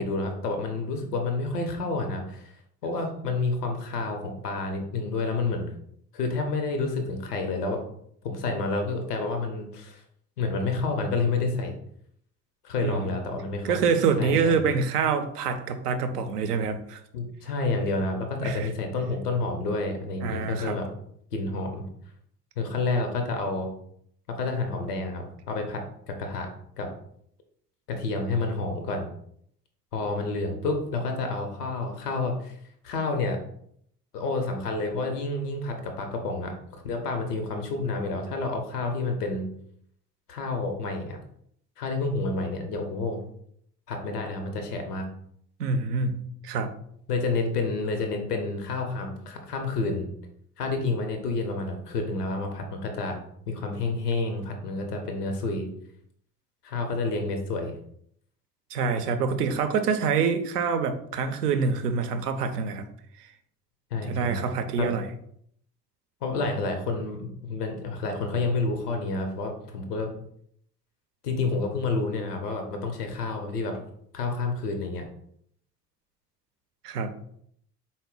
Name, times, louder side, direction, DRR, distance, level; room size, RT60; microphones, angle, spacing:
voice 1, 0.0-2.5 2.8-5.7 6.1-7.8 8.2-10.0 10.4-11.7 12.6-13.8 14.2-14.6 17.1-20.9 21.3-21.9 22.6-23.7 24.4-26.5 26.8-26.9 28.0-29.1 29.9-32.5 32.8-33.4 34.1-39.5 40.3-41.2 41.8-43.2 43.9-45.1 47.1-50.1 50.6-53.2 53.5-55.7 56.6-57.7 63.9-64.4 64.8-64.9 66.2-70.1 71.2-73.8 74.1-75.0, left 3 dB, 80° left, 4 dB, 0.7 m, -29 dB
voice 2, 13.6-17.0 18.4-18.7 20.2-20.8 45.6-46.7 58.7-62.8 63.2-63.3 64.1-65.1 76.8-77.1, right 5 dB, 80° right, 8 dB, 0.5 m, -26 dB
4.0 x 2.1 x 3.7 m, 0.67 s
figure-of-eight pair, 55°, 46 cm